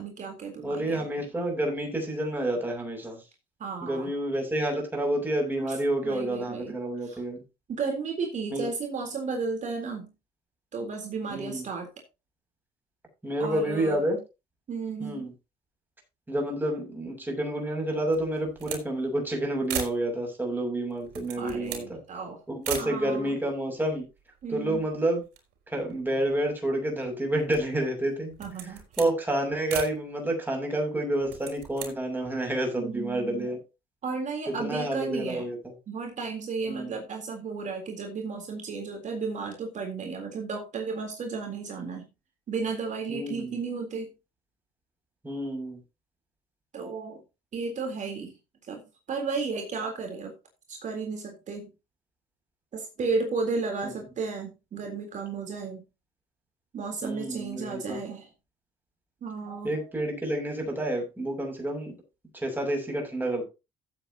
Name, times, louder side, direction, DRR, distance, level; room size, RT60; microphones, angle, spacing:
voice 1, 0.0-1.1 3.6-4.1 6.0-6.7 7.0-7.2 7.7-10.1 10.7-11.9 13.4-14.0 14.7-15.3 21.4-22.4 22.7-23.4 24.4-24.8 28.4-28.8 32.8-33.6 34.0-35.5 35.9-42.1 42.5-44.1 46.7-47.2 47.5-48.3 48.7-48.8 49.1-50.3 50.7-51.7 52.7-55.8 56.7-58.3 59.2-59.8, right 4 dB, 45° right, 3 dB, 3.7 m, -33 dB
voice 2, 0.6-3.2 3.8-7.4 8.5-8.6 11.3-11.6 13.2-14.2 15.0-15.3 16.3-22.0 22.5-24.0 24.5-25.2 25.7-28.3 29.0-33.6 34.6-35.6 36.7-36.9 43.1-43.5 45.2-45.8 57.0-58.0 59.6-61.9 62.3-63.4, right 1 dB, 10° right, 2 dB, 6.8 m, -29 dB
sound 1, 18.1-18.9 19.2-19.3 19.6-20.0 20.9-21.9 22.6-22.9 23.7-23.8 24.0-24.9 25.2-26.5 27.0-27.8 28.3-29.1 29.7-30.0 31.1-31.9, right 9 dB, 90° right, 3.9 m, -37 dB
15.5 x 8.3 x 2.9 m, 0.27 s
cardioid pair, 110°, 17 cm